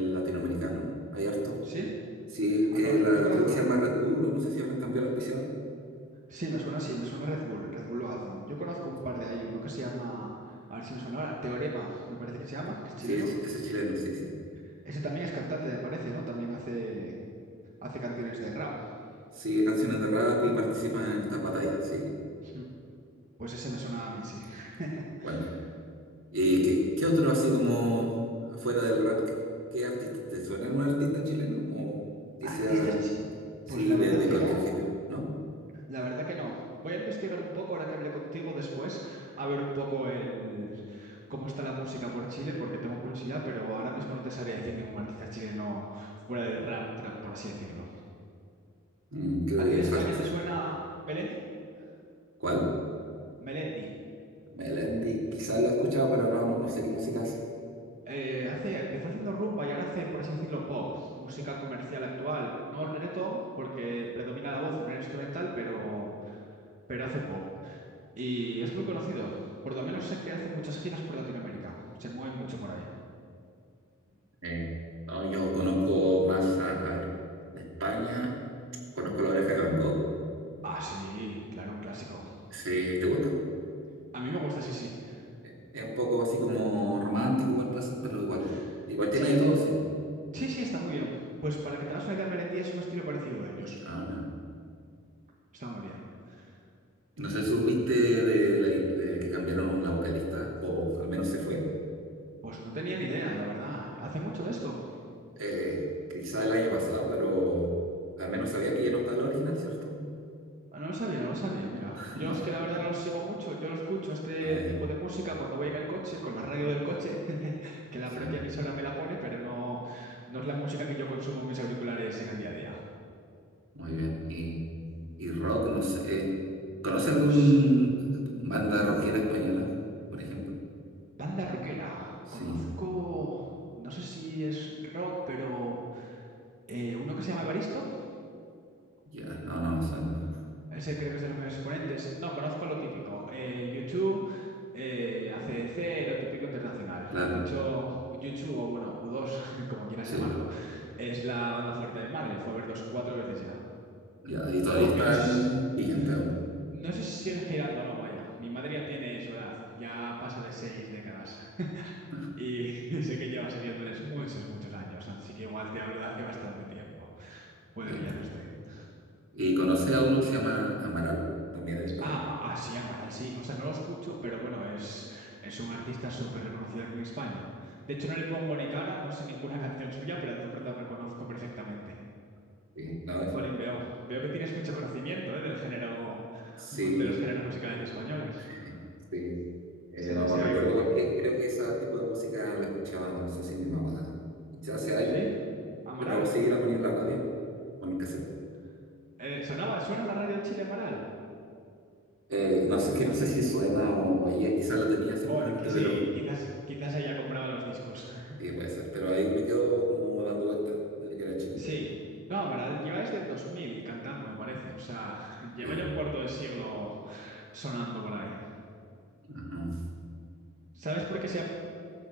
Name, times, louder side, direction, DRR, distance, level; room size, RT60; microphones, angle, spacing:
voice 1, 0.0-1.6 2.3-5.5 13.1-14.2 19.3-22.1 25.2-25.4 26.3-28.1 28.5-29.2 29.7-32.0 32.4-33.0 33.8-34.8 35.1-35.2 49.1-50.0 52.4-52.7 54.5-57.4 74.4-74.7 75.1-77.1 77.5-78.3 79.0-80.0 82.5-83.3 85.4-88.5 88.9-89.7 93.8-94.3 97.2-101.6 105.4-105.8 106.1-107.7 108.2-110.0 112.0-112.4 114.4-114.7 118.2-118.3 123.7-124.6 125.2-126.3 126.8-127.9 128.3-129.7 130.1-130.6 132.4-132.6 139.1-140.2 147.1-147.4 150.1-150.3 154.2-156.4 162.1-162.3 167.8-168.0 169.3-171.2 171.5-172.2 182.8-183.3 186.6-187.1 188.5-188.7 189.1-189.3 189.9-194.2 194.6-195.2 196.0-197.2 197.8-198.2 202.3-206.0 208.4-211.5 215.6-215.8 219.3-219.8, equal, 70° right, -1 dB, 2.7 m, -28 dB
voice 2, 2.7-3.6 6.3-13.3 14.6-17.2 17.8-18.9 22.4-22.6 23.4-25.5 32.4-33.1 33.7-34.6 35.9-36.6 36.8-47.9 49.7-50.8 51.0-51.4 53.4-53.9 58.0-66.4 66.9-67.8 68.2-71.7 72.0-72.9 75.6-75.7 80.6-82.3 84.1-85.2 88.4-88.7 89.1-89.6 90.3-91.2 91.4-93.8 95.5-96.4 102.4-104.8 110.7-122.8 127.2-127.5 130.2-130.3 131.2-136.2 136.7-138.0 140.7-144.5 144.7-153.6 154.8-155.4 155.9-156.1 156.7-162.0 162.4-167.5 167.8-168.8 172.0-182.0 183.3-188.7 190.0-190.5 195.0-195.3 195.8-196.3 199.2-201.0 205.3-208.6 211.6-212.0 212.3-218.5 220.7-221.4, right 1 dB, 40° right, -2 dB, 1.3 m, -35 dB
14.5 x 7.4 x 7.3 m, 2.2 s
head